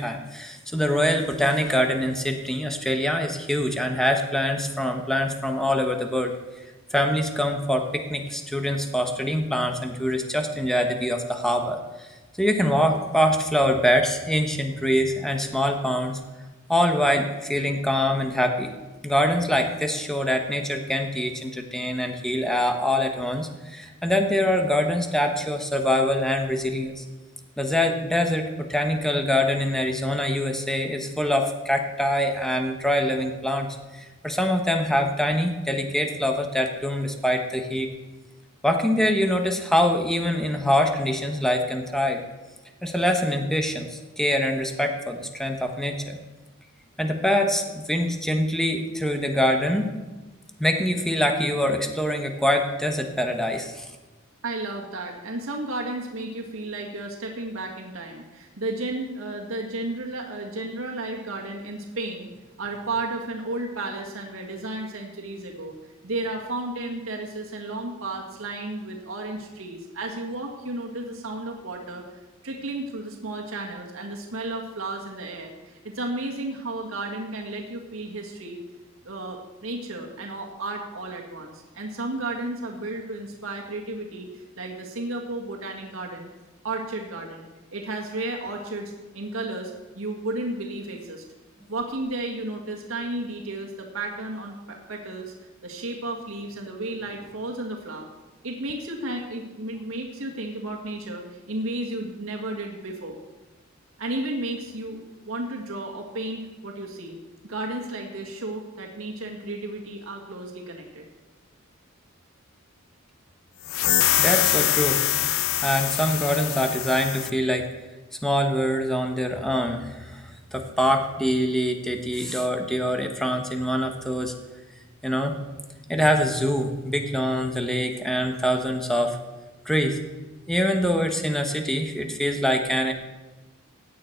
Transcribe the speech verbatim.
So the Royal Botanic Garden in Sydney, Australia is huge and has plants from plants from all over the world. Families come for picnics, students for studying plants, and tourists just enjoy the view of the harbour. So you can walk past flower beds, ancient trees, and small ponds, all while feeling calm and happy. Gardens like this show that nature can teach, entertain, and heal a- all at once. And then there are gardens that show survival and resilience. The Ze- Desert Botanical Garden in Arizona, U S A, is full of cacti and dry living plants, but some of them have tiny, delicate flowers that bloom despite the heat. Walking there, you notice how, even in harsh conditions, life can thrive. It's a lesson in patience, care, and respect for the strength of nature. And the paths wind gently through the garden, making you feel like you are exploring a quiet desert paradise. I love that. And some gardens make you feel like you're stepping back in time. The gen, uh, the General, uh, Generalife Garden in Spain are part of an old palace and were designed centuries ago. There are fountain terraces and long paths lined with orange trees. As you walk, you notice the sound of water trickling through the small channels and the smell of flowers in the air. It's amazing how a garden can let you feel history, uh, nature, and a- art all at once. And some gardens are built to inspire creativity, like the Singapore Botanic Garden, Orchid Garden. It has rare orchids in colors you wouldn't believe exist. Walking there, you notice tiny details, the pattern on pe- petals, the shape of leaves, and the way light falls on the flower. It makes you think. It it makes you think about nature in ways you never did before, and even makes you want to draw or paint what you see. Gardens like this show that nature and creativity are closely connected. That's so true. And some gardens are designed to feel like small worlds on their own. The Parc de l'Été d'Or France in one of those, you know, it has a zoo, big lawns, a lake, and thousands of trees. Even though it's in a city, it feels like an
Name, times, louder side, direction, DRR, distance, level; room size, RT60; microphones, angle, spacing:
voice 1, 0.0-6.3 6.9-12.1 12.4-16.2 16.7-18.7 19.0-27.0 27.6-33.7 33.9-37.9 38.6-42.2 42.8-46.2 47.0-49.9 50.6-53.9 114.2-115.3 115.6-117.7 118.2-124.3 125.0-125.3 125.9-129.2 129.6-130.0 130.5-132.9, equal, ahead, 4 dB, 1.1 m, -24 dB
voice 2, 54.4-62.3 62.6-65.7 66.0-78.6 79.0-86.3 86.6-87.5 87.7-91.2 91.7-95.3 95.6-98.1 98.4-103.2 104.0-107.2 107.4-111.0, right 2 dB, 85° right, 0 dB, 1.8 m, -33 dB
sound 1, 113.6-117.3, left 13 dB, 75° left, 0.5 m, -23 dB
16.0 x 9.6 x 4.5 m, 1.2 s
head